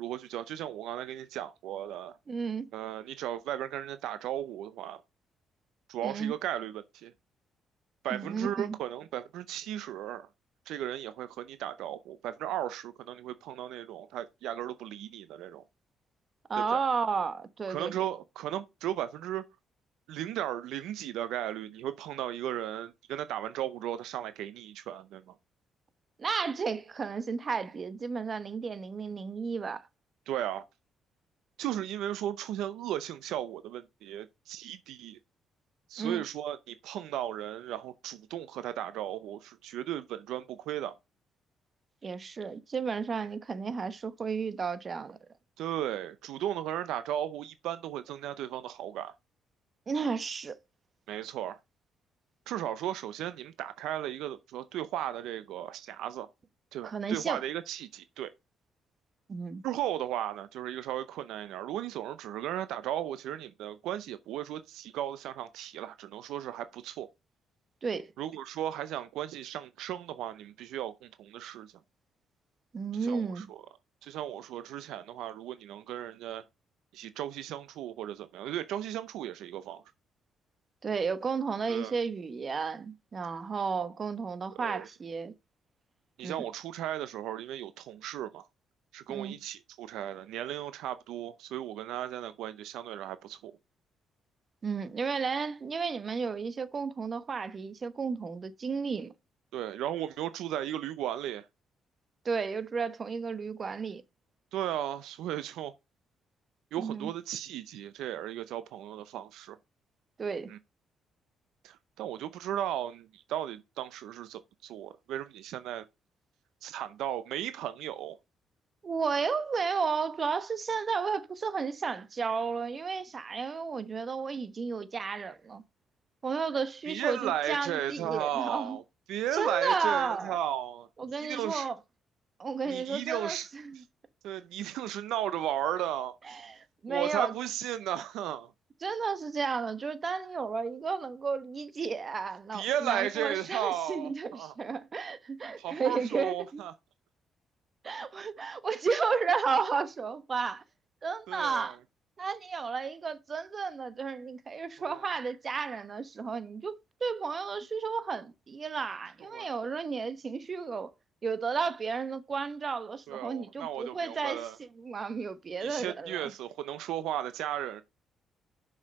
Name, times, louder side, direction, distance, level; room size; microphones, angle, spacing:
voice 1, 0.0-2.2 2.7-5.0 5.9-7.1 8.0-10.3 10.7-15.6 16.6-16.8 17.7-19.5 20.1-25.3 30.3-30.6 31.6-35.2 35.9-40.9 45.6-49.1 51.1-51.6 52.5-56.3 56.7-58.3 59.6-67.1 68.2-71.7 72.9-73.6 74.0-76.4 76.9-79.8 81.7-82.0 84.6-84.9 86.2-88.5 88.9-93.5 99.5-101.5 104.5-105.7 106.7-109.6 110.5-110.6 111.6-115.9 116.6-118.2 126.9-128.8 129.1-130.9 131.2-131.7 132.7-133.5 133.7-133.8 134.2-136.4 136.9-138.5 142.5-144.6 145.6-146.7 151.3-151.8 154.8-155.1 159.2-159.5 163.1-164.6 165.6-167.8, right 12 dB, 90° right, 0.6 m, -35 dB
voice 2, 2.3-2.7 6.0-6.3 8.1-8.8 16.5-17.9 26.2-29.9 36.0-36.2 42.0-45.2 49.9-50.6 56.8-57.4 59.3-59.6 67.8-68.1 72.7-73.5 80.8-85.3 86.2-86.4 89.1-89.4 94.6-99.1 102.2-104.0 106.8-107.1 110.2-110.5 118.8-125.6 126.2-128.8 129.3-130.4 131.0-131.8 132.4-133.8 136.3-136.5 136.8-137.3 138.8-146.6 147.8-150.6 151.0-151.8 152.2-160.9 161.2-164.4 164.8-166.3, right 5 dB, 40° right, 1.0 m, -33 dB
6.5 x 6.2 x 5.2 m
cardioid pair, 90°, 0 cm